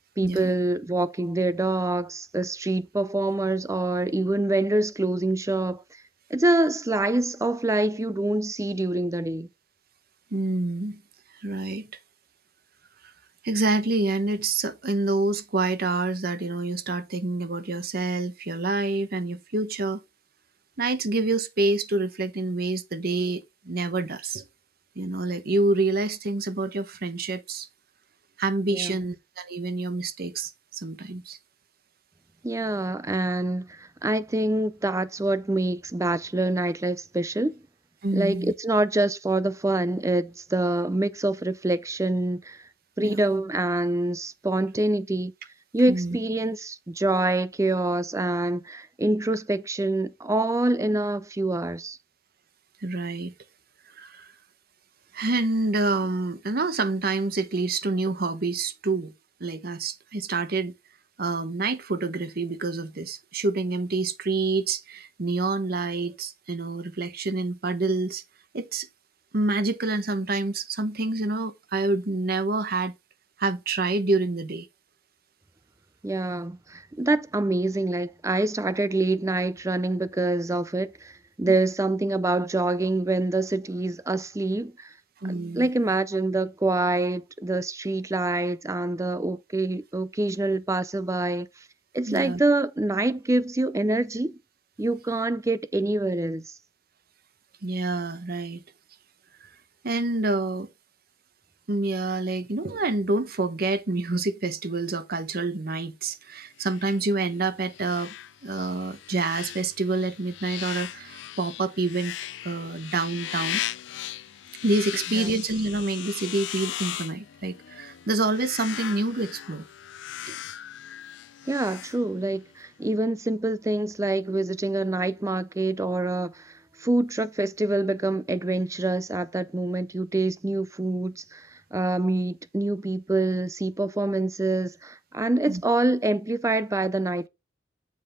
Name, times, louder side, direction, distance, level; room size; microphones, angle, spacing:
voice 1, 0.2-5.8 6.3-9.5 28.7-29.0 32.4-37.6 38.1-42.6 43.0-45.3 45.7-52.0 76.0-84.9 85.5-91.5 91.9-94.4 94.8-96.5 115.1-115.3 121.5-137.3, right 2 dB, 15° right, 0.4 m, -26 dB
voice 2, 10.3-11.0 11.3-11.9 13.4-20.0 20.8-24.4 25.0-27.7 28.4-31.4 38.0-38.5 43.0-43.3 45.9-46.2 52.8-53.3 53.9-54.3 55.1-59.1 59.4-60.7 61.2-68.2 68.5-68.9 69.3-72.9 73.4-74.7 81.4-81.5 85.2-85.7 92.1-92.4 97.6-98.6 99.4-99.5 99.8-100.7 101.7-108.1 108.4-112.2 112.4-113.6 114.6-119.7 120.3-120.4 135.5-135.6, right 3 dB, 50° right, 0.9 m, -27 dB
sound 1, 106.6-122.5, left 12 dB, 70° left, 0.4 m, -38 dB
7.5 x 5.4 x 3.8 m
head